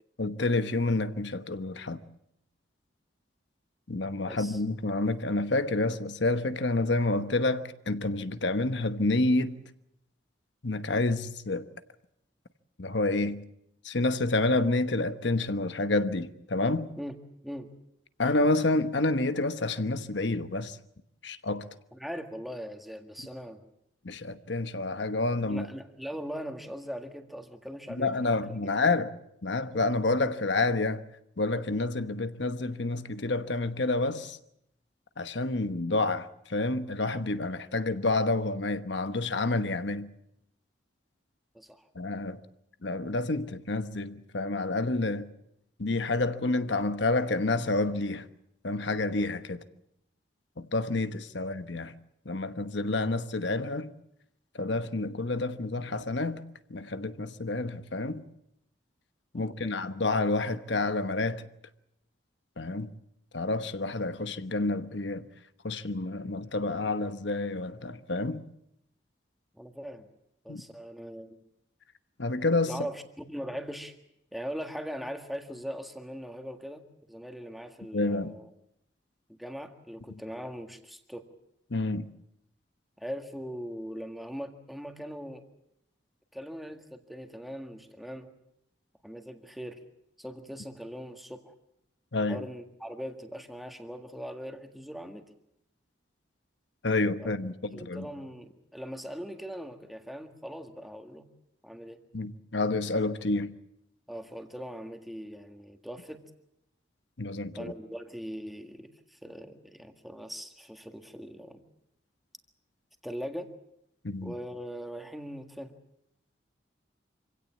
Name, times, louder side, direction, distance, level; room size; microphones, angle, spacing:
voice 1, 0.2-2.0 3.9-9.6 10.6-11.7 12.8-13.4 13.8-16.9 18.2-20.8 21.2-21.7 24.0-25.7 27.9-29.2 29.4-31.0 31.4-34.4 35.2-40.1 41.9-42.4 42.8-45.3 45.8-48.3 48.6-49.6 50.6-51.9 52.2-53.9 54.5-56.4 56.7-58.2 59.3-61.4 62.6-62.9 63.3-65.2 65.6-68.4 70.5-70.6 72.2-72.8 77.9-78.3 81.7-82.1 92.1-92.5 96.8-98.1 102.1-103.5 107.2-107.7 114.0-114.4, left 2 dB, 70° left, 1.1 m, -29 dB
voice 2, 4.3-4.6 17.0-17.2 17.4-17.7 21.9-23.6 25.4-28.3 41.5-41.9 59.3-59.7 69.5-70.1 70.4-71.4 72.6-73.9 74.3-76.8 77.1-78.5 79.3-81.3 83.0-85.4 86.3-88.3 89.0-89.8 90.2-91.5 92.3-95.2 97.2-97.3 97.7-101.3 101.6-102.0 104.1-106.2 107.6-111.6 113.0-113.5 114.2-115.7, equal, ahead, 1.8 m, -40 dB
25.5 x 16.5 x 8.5 m
head